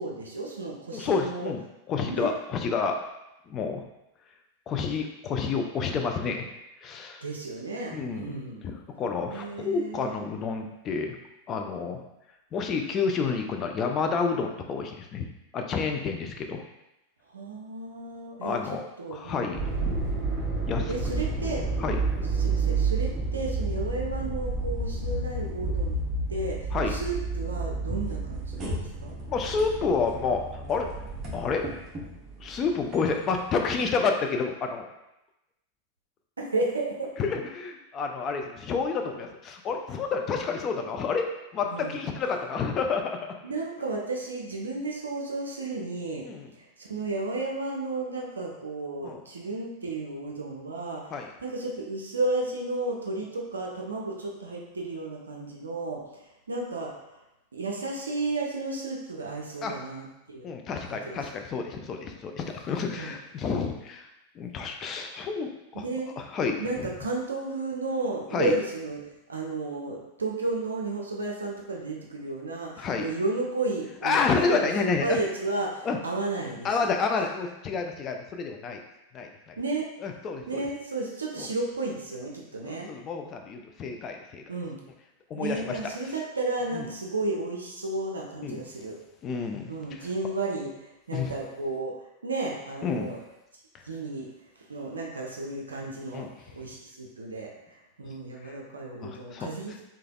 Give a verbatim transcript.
そうでしょ、その腰そうです。うん。の、腰が、腰が、もう、腰、腰を押してますね。ですようね。ん。だから、福岡のうどんって、あの、もし九州に行くなら山田うどんとか美味しいですね。あ、チェーン店ですけど。はあ、あえ、ちょっの、と、はい。安え、く、それって、はい。すいません、それって、その八百屋のこう質のないおうどんって、はい。スープはどんな感じなんですか？まあ、スープは、まあ、あれあれスープ、ごめんなさい。全く気にしなかったけど、あの、あの、あれです。醤油だと思います。あれそうだ、確かにそうだな。あれ全く気にしてなかったな。なんか私、自分で想像するに、うん。その八百屋のなんかうん。こう、自分っていうおうどんは、はい。なんかちょっと薄味の鶏とか卵ちょっと入ってるような感じの、なんか優しい味のスープが合いそうだなあ、っていううん、確かに、感じです。確かに、そうでした、そうでした、そうでした。うん、確か、そう、あ、で、はい。なんか関東風の、いはい。わゆるその、あの、東京の日本そば屋さんとかで出てくるような、はい。こう色の濃い、ああ、それではない、ない、ない、ない。酸っぱいやつはうん。合わないんで合わない、合わすよね。ない。うん、違います、違います。それではないです。ないです、ないです。ね、うん、そうです、そうです。ね、そうです。ちょっと白っぽいですよね、きっとうん、うん、そうです。ね。ももこさんと言うと正解です、正解です。うん。うん、思い出しね、ました。あ、それだったら、なんかうん、すごい美味しそうな感じがうん、する。うん、うん、じんわり、なんかこう、ね、あうん、の、ジニーの、なんかそういう感じうん。の美味しいスープで、うん、柔らかいおうあ、どん、そう。風邪ひ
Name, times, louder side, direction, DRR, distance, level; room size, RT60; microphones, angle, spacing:
voice 1, 0.0-1.5 2.0-2.3 7.2-8.6 9.3-10.2 17.3-19.5 19.9-20.0 20.9-21.6 22.4-26.0 26.3-29.2 36.4-37.1 41.6-42.0 43.4-46.3 46.6-56.9 57.5-60.5 60.9-61.2 62.9-63.1 65.7-66.1 66.6-69.0 69.3-76.9 79.6-79.9 80.5-82.9 84.5-84.8 85.4-88.9 89.7-91.9 92.2-93.2 93.8-94.3 94.7-96.2 96.6-99.8, right 2 dB, 75° right, -1 dB, 0.4 m, -33 dB
voice 2, 0.9-3.0 3.5-3.8 4.7-6.4 6.8-7.2 7.9-8.7 9.0-11.2 11.5-12.0 12.5-15.3 15.5-16.6 18.4-18.8 19.1-20.0 20.7-20.9 21.8-22.0 26.7-27.0 29.3-30.9 31.3-31.7 32.4-34.9 37.2-41.3 41.5-43.2 46.2-46.5 49.0-49.2 51.1-51.3 59.6-59.7 60.4-64.1 64.4-65.5 65.8-65.9 66.2-66.9 68.3-68.6 72.8-73.1 74.0-75.2 75.8-76.0 76.6-78.8 79.1-79.5 80.0-80.6 81.4-81.5 82.6-84.4 85.3-85.8 86.7-86.9 88.4-88.6 89.2-90.1 91.1-91.3 92.8-93.1 96.1-96.3 98.4-98.6 99.0-99.5, left 5 dB, 30° left, 3 dB, 0.3 m, -29 dB
sound 1, 19.5-33.6, right 3 dB, 25° right, 0.6 m, -30 dB
3.2 x 2.2 x 2.2 m, 0.90 s
figure-of-eight pair, 90°, 0 cm